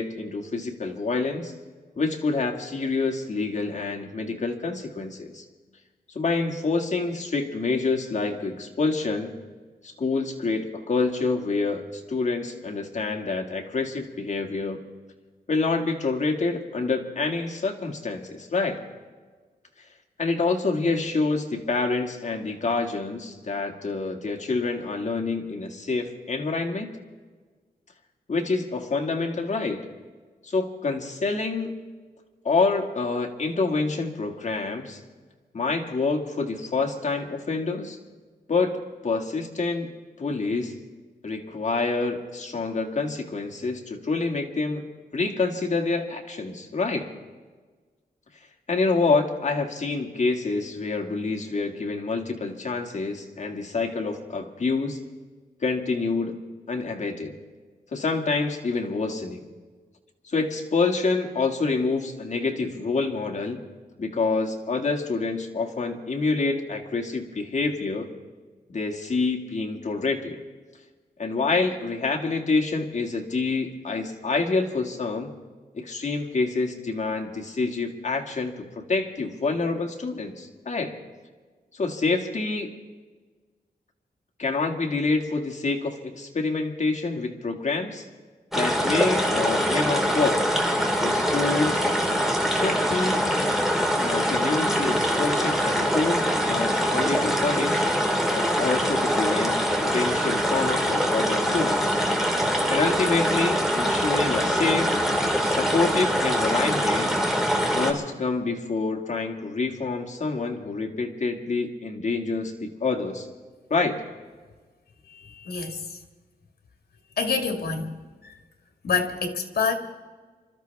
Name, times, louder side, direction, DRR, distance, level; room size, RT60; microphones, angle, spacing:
voice 1, 0.0-1.5 2.0-5.4 6.1-9.3 9.8-14.8 15.5-18.8 20.2-26.9 28.3-29.9 30.4-31.7 32.4-35.0 35.5-38.0 38.5-39.9 40.2-40.8 41.2-44.8 45.1-47.1 48.7-55.0 55.6-56.4 56.7-57.4 57.9-59.5 60.2-63.6 64.0-68.1 68.7-70.4 71.2-75.3 75.7-81.0 81.7-82.8 84.4-88.1 88.5-90.4 91.0-91.9 92.5-93.2 94.0-97.9 98.3-102.0 102.7-104.9 105.4-107.2 107.7-113.3 113.7-114.0, left 3 dB, 45° left, 2 dB, 2.1 m, -27 dB
sound 1, 88.5-107.9, equal, ahead, 2.3 m, -23 dB
voice 2, 115.1-116.0 117.2-118.0 118.2-118.3 118.8-119.7, left 5 dB, 80° left, 5 dB, 1.9 m, -27 dB
27.5 x 13.0 x 3.5 m, 1.4 s
wide cardioid pair, 130°, 16 cm